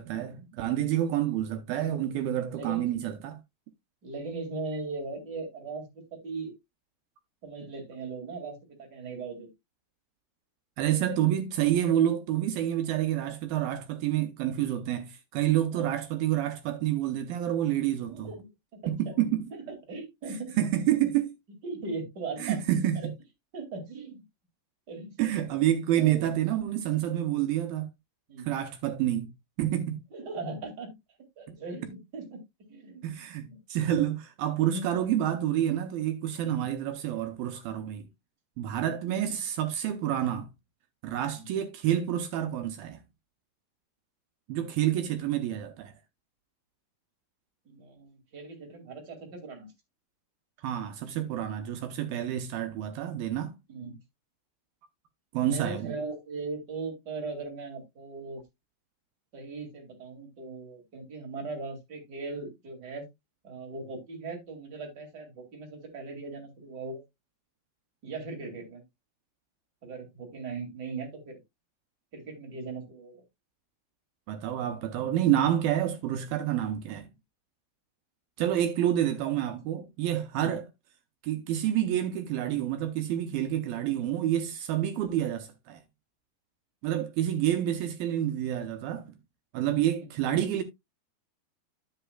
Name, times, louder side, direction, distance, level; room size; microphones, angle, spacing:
voice 1, 0.0-3.4 10.8-18.3 18.9-19.5 20.6-21.3 22.4-23.1 25.2-27.9 28.4-29.3 29.6-30.0 33.0-38.1 38.6-40.5 41.0-43.0 44.5-45.9 50.6-53.5 55.3-56.0 74.3-77.1 78.4-80.7 81.2-85.8 86.8-89.2 89.5-90.6, right 11 dB, 80° right, 2.1 m, -28 dB
voice 2, 2.5-2.9 4.0-6.5 7.4-9.5 15.7-15.9 18.1-18.5 18.8-18.9 19.5-20.6 21.0-21.1 21.6-22.6 23.0-23.1 23.5-24.2 24.9-25.2 25.9-26.3 28.3-28.5 30.1-30.9 31.4-32.4 32.7-33.1 33.4-33.6 34.7-34.9 36.4-36.7 38.6-38.8 41.2-41.4 47.7-49.7 53.7-54.0 55.4-58.4 59.3-63.0 63.4-67.0 68.0-68.8 69.8-71.4 72.1-73.2 79.5-79.6 80.3-80.5, right 3 dB, 30° right, 2.2 m, -39 dB
10.0 x 8.1 x 2.3 m
omnidirectional pair, 5.0 m